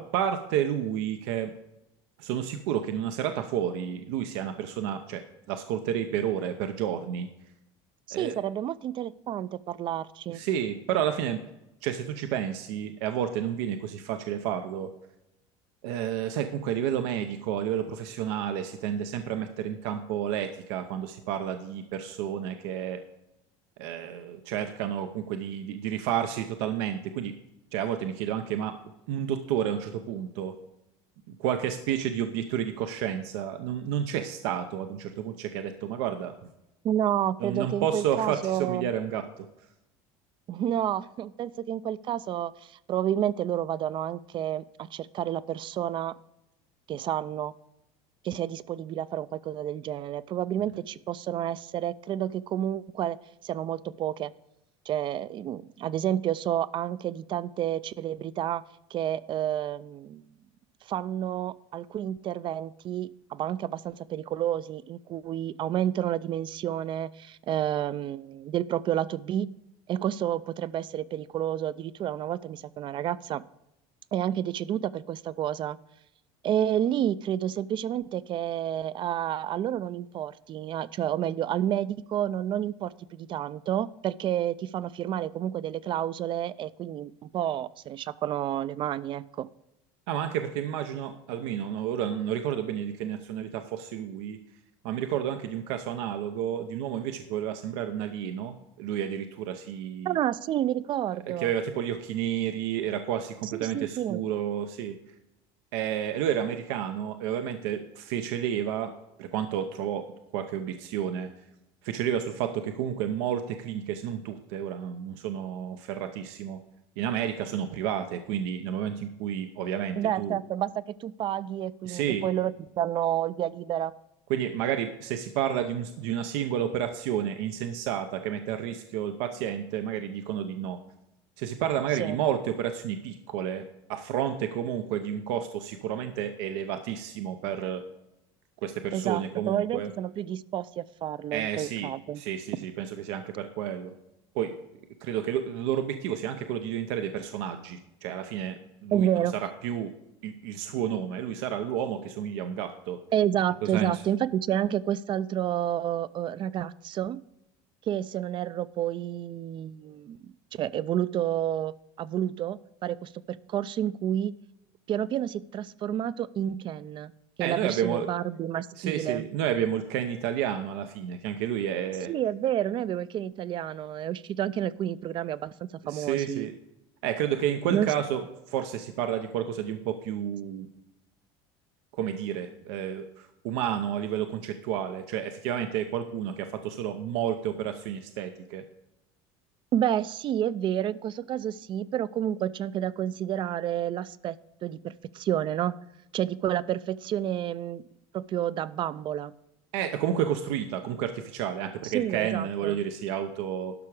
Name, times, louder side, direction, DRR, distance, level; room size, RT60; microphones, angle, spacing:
voice 1, 0.0-1.5 2.2-7.3 8.1-8.4 10.3-11.4 11.8-14.9 15.8-23.0 23.8-27.3 27.7-28.7 29.1-30.6 31.4-36.3 37.4-39.5 90.1-94.4 94.8-100.2 101.4-105.0 105.7-108.9 109.2-110.0 110.3-111.3 111.8-116.6 117.0-120.4 121.8-122.3 124.3-130.8 131.4-133.6 133.9-137.8 138.6-139.9 141.3-143.9 144.3-144.5 145.0-149.9 150.2-153.0 153.6-154.0 167.4-168.1 168.8-172.1 175.8-176.5 177.0-180.7 181.9-188.6 199.7-203.7, right 10 dB, 85° right, 7 dB, 0.7 m, -31 dB
voice 2, 8.2-10.4 36.8-38.9 40.5-46.1 46.9-47.5 48.2-53.2 53.4-54.3 54.9-58.6 58.9-60.2 60.9-69.5 69.9-73.4 74.1-75.8 76.4-89.5 100.1-101.5 103.4-104.2 120.0-123.9 132.0-132.2 138.9-142.2 148.9-149.3 153.1-157.2 157.9-164.3 164.9-167.1 167.4-169.2 172.1-176.5 177.7-177.9 189.7-194.4 194.6-195.7 196.1-197.8 198.1-199.3 201.8-202.8, right 11 dB, 35° right, 19 dB, 0.4 m, -30 dB
12.0 x 5.9 x 4.8 m, 0.88 s
cardioid pair, 130°, 13 cm